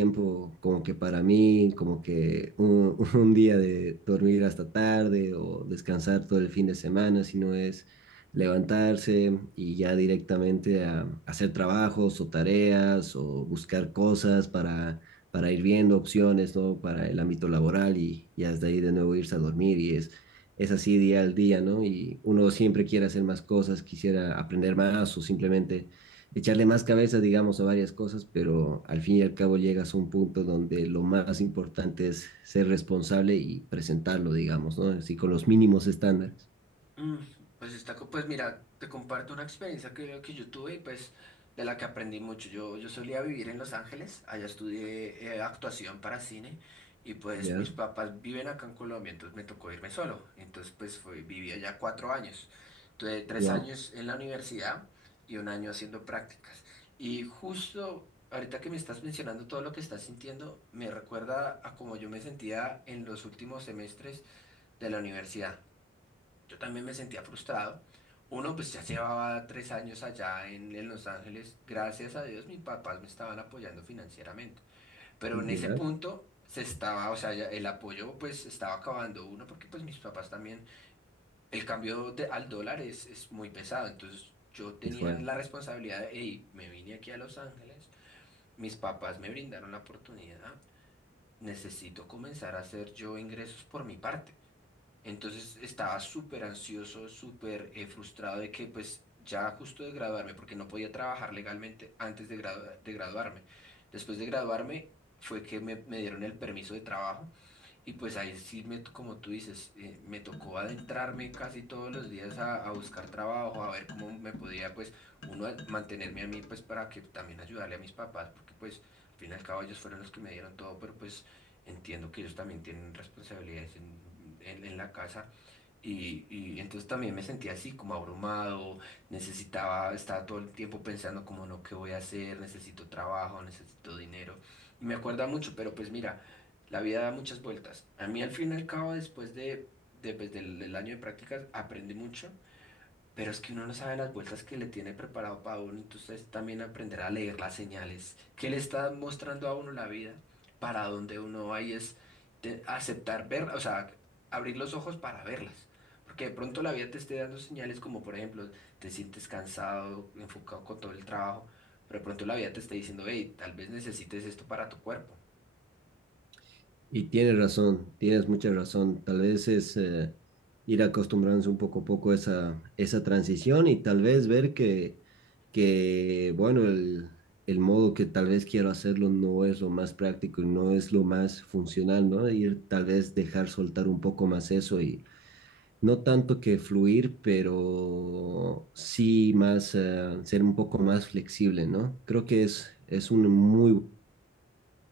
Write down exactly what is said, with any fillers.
tiempo como que para mí, como que un, un día de dormir hasta tarde o descansar todo el fin de semana, sino es levantarse y ya directamente a hacer trabajos o tareas o buscar cosas para, para ir viendo opciones, ¿no? Para el ámbito laboral y ya desde ahí de nuevo irse a dormir y es, es así día al día, ¿no? Y uno siempre quiere hacer más cosas, quisiera aprender más o simplemente echarle más cabeza, digamos, a varias cosas, pero al fin y al cabo llegas a un punto donde lo más importante es ser responsable y presentarlo, digamos, ¿no? Así con los mínimos estándares. Mm, pues está, co- pues mira, te comparto una experiencia que, que yo tuve y pues de la que aprendí mucho. Yo, yo solía vivir en Los Ángeles, allá estudié eh, actuación para cine y pues mis ¿Ya? papás viven acá en Colombia, entonces me tocó irme solo. Entonces pues fue, viví allá cuatro años. Tuve tres ¿Ya? años en la universidad y un año haciendo prácticas. Y justo ahorita que me estás mencionando todo lo que estás sintiendo, me recuerda a cómo yo me sentía en los últimos semestres de la universidad. Yo también me sentía frustrado. Uno, pues ya llevaba tres años allá en, en Los Ángeles. Gracias a Dios, mis papás me estaban apoyando financieramente. Pero en ese ¿Ya? punto se estaba, o sea, ya el apoyo pues estaba acabando uno porque pues mis papás también, el cambio de- al dólar es, es muy pesado. Entonces yo Es tenía fuerte. la responsabilidad de, hey, me vine aquí a Los Ángeles, mis papás me brindaron la oportunidad, necesito comenzar a hacer yo ingresos por mi parte. Entonces estaba súper ansioso, súper eh, frustrado de que pues ya justo de graduarme, porque no podía trabajar legalmente antes de, gradu- de graduarme. Después de graduarme fue que me, me dieron el permiso de trabajo y pues ahí sí, me, como tú dices, eh, me tocó adentrarme casi todos los días a, a buscar trabajo, a ver cómo me podía pues uno mantenerme a mí pues para que también ayudarle a mis papás, porque pues al fin y al cabo ellos fueron los que me dieron todo, pero pues entiendo que ellos también tienen responsabilidades en, en- en la casa y, y entonces también me sentía así como abrumado, necesitaba, estaba todo el tiempo pensando como no, ¿qué voy a hacer? Necesito trabajo, necesito dinero. Y me acuerda mucho, pero pues mira, la vida da muchas vueltas. A mí al fin y al cabo, después de, de, pues, del, del año de prácticas, aprendí mucho, pero es que uno no sabe las vueltas que le tiene preparado para uno, entonces también aprender a leer las señales que le está mostrando a uno la vida, para donde uno va y es de aceptar ver, o sea, abrir los ojos para verlas. Porque de pronto la vida te esté dando señales como por ejemplo te sientes cansado, enfocado con todo el trabajo, pero de pronto la vida te está diciendo, hey, tal vez necesites esto para tu cuerpo. Y tienes razón, tienes mucha razón. Tal vez es eh, ir acostumbrándose un poco a poco a esa, esa transición y tal vez ver que, que bueno, el, el modo que tal vez quiero hacerlo no es lo más práctico y no es lo más funcional, ¿no? Ir tal vez dejar soltar un poco más eso y no tanto que fluir, pero sí más, eh, ser un poco más flexible, ¿no? Creo que es, es un muy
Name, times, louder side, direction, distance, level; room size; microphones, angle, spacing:
voice 1, 0.0-7.8 8.1-14.9 15.3-20.2 20.6-36.3 47.4-47.7 53.4-53.6 75.3-75.8 84.9-85.2 166.9-170.1 170.7-174.9 175.5-177.1 177.5-185.0 185.8-193.8, right 4 dB, 55° right, 0.4 m, -26 dB
voice 2, 37.0-38.6 38.9-58.0 58.3-65.6 66.5-76.2 76.5-80.9 81.5-90.6 91.4-94.2 95.0-104.9 105.2-118.3 118.6-139.6 139.9-142.9 143.2-150.2 150.6-153.9 154.3-165.2, left 1 dB, 5° left, 2.1 m, -40 dB
sound 1, 110.3-111.6 111.9-116.7, left 1 dB, 60° left, 1.4 m, -49 dB
13.0 x 4.4 x 2.4 m
head